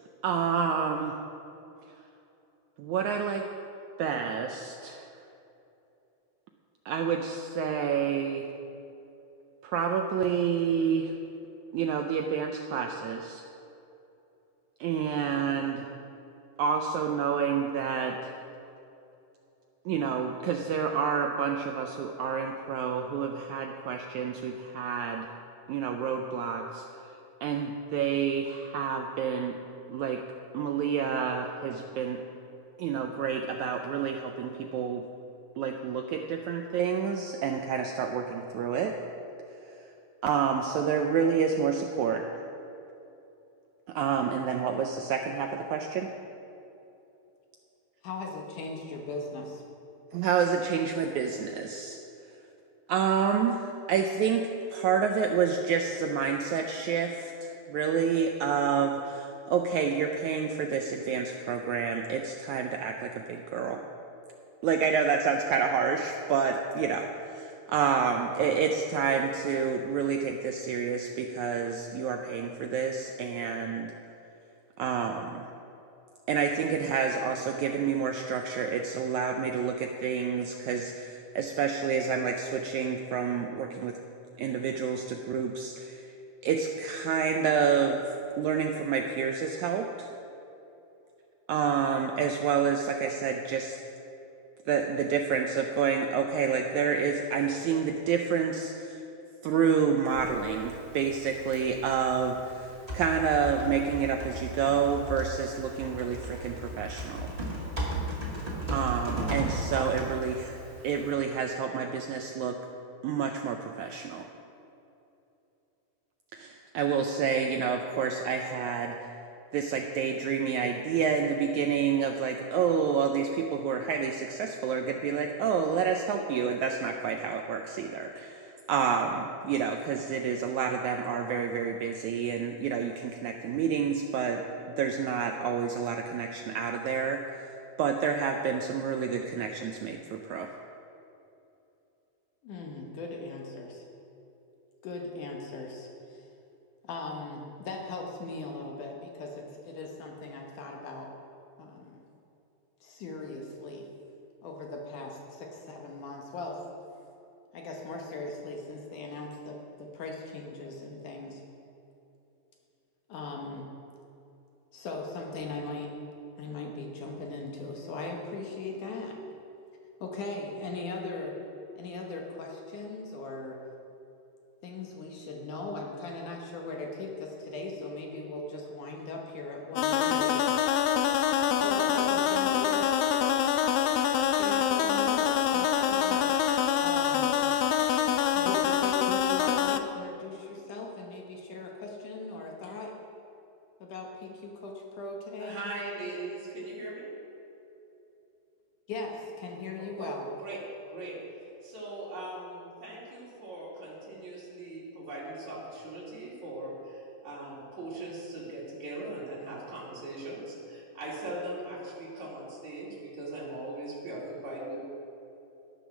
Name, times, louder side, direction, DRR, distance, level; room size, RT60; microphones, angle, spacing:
voice 1, 0.2-1.1 2.8-3.4 4.0-5.1 6.9-8.5 9.6-11.1 11.7-13.4 14.8-15.9 16.6-18.2 19.9-25.2 25.7-26.8 27.4-29.6 29.9-30.2 30.5-32.2 32.8-35.0 35.6-38.9 40.2-42.3 43.9-46.1 50.1-52.0 52.9-63.8 64.6-73.9 74.8-75.4 76.3-83.9 84.4-86.0 86.4-88.0 88.3-90.1 91.5-93.8 94.7-99.0 99.4-107.3 108.7-110.6 110.8-112.6 113.0-114.2 116.3-118.9 119.5-134.4 134.8-137.2 137.8-140.5, right 7 dB, 85° right, 4 dB, 1.7 m, -29 dB
voice 2, 48.0-49.6 142.4-143.8 144.8-146.3 146.8-151.1 151.6-152.0 152.8-153.9 154.4-156.6 157.5-161.4 163.1-163.7 164.7-165.9 166.4-169.2 170.0-171.4 171.8-173.6 174.6-180.5 181.6-182.9 184.4-186.3 186.8-187.3 188.1-192.9 193.8-195.6 198.9-200.3, left 3 dB, 65° left, 1 dB, 2.5 m, -39 dB
Typing, 100.1-111.1, right 1 dB, 15° right, 1.6 m, -36 dB
sound 1, 179.8-189.8, left 10 dB, 85° left, 2.3 m, -25 dB
voice 3, 195.4-197.1 199.8-200.6 200.9-214.8, right 2 dB, 55° right, -5 dB, 3.9 m, -40 dB
12.0 x 10.0 x 6.2 m, 2.8 s
omnidirectional pair, 4.1 m